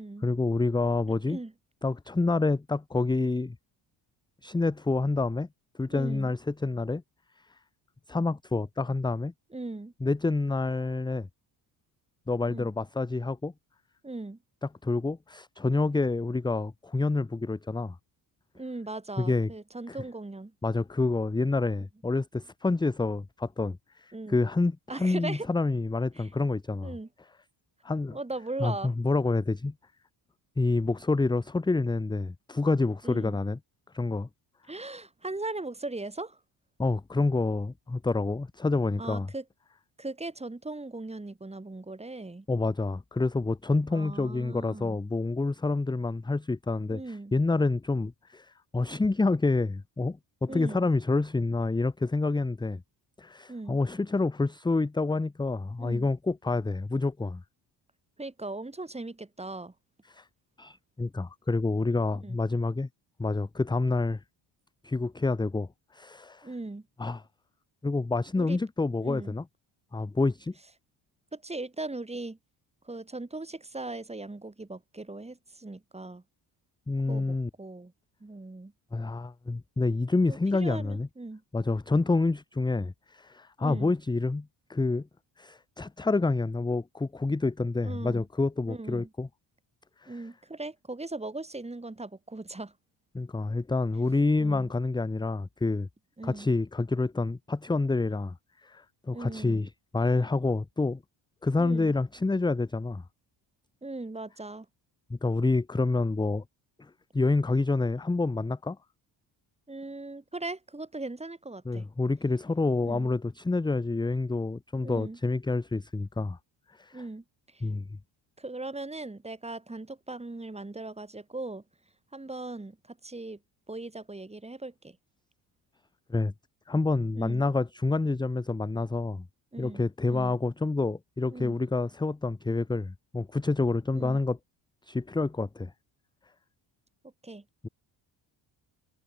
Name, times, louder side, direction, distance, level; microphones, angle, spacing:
voice 1, 0.2-1.4 1.8-3.6 4.4-5.5 5.8-7.0 8.1-9.3 10.0-11.3 12.3-13.5 14.8-18.0 19.2-19.5 19.9-20.0 20.6-26.9 27.8-28.2 28.6-29.7 30.6-33.6 33.9-34.3 36.8-39.3 42.5-52.8 53.2-57.4 60.1-60.3 60.6-62.9 63.2-64.2 64.8-66.5 67.0-67.2 67.8-69.4 69.9-70.5 76.9-77.5 78.9-81.1 81.5-85.1 85.4-89.3 90.0-90.2 93.1-95.9 96.2-98.3 98.6-101.0 101.4-103.0 105.1-106.4 106.8-108.8 111.7-116.4 116.7-117.0 117.6-118.0 126.1-126.3 126.7-129.2 129.6-134.4 134.9-135.7 137.6-137.7, left 3 dB, 10° left, 0.7 m, -28 dB
voice 2, 5.9-6.3 9.5-9.9 12.5-12.7 14.0-14.4 18.5-20.5 24.1-24.4 24.9-25.5 26.1-26.3 26.8-27.1 28.1-28.9 33.0-33.4 34.7-36.4 39.0-39.4 40.0-42.4 43.9-45.0 46.9-47.3 50.5-50.9 53.5-53.8 55.8-56.1 58.2-59.7 62.2-62.4 66.4-66.8 68.4-68.6 69.0-69.4 71.3-72.4 72.8-76.2 77.1-77.9 78.2-78.7 80.3-81.4 83.6-83.9 87.8-88.2 88.7-89.1 90.1-92.7 94.4-94.7 96.2-96.5 99.1-99.7 101.6-101.9 103.8-104.7 109.7-111.9 112.8-113.1 114.8-115.2 116.9-117.2 117.5-117.6 118.4-121.6 122.1-123.4 123.7-125.0 127.2-127.4 129.5-129.8 130.1-130.4 131.3-131.6 133.9-134.2 137.2-137.4, right 2 dB, 15° right, 3.3 m, -39 dB
cardioid pair, 90°, 47 cm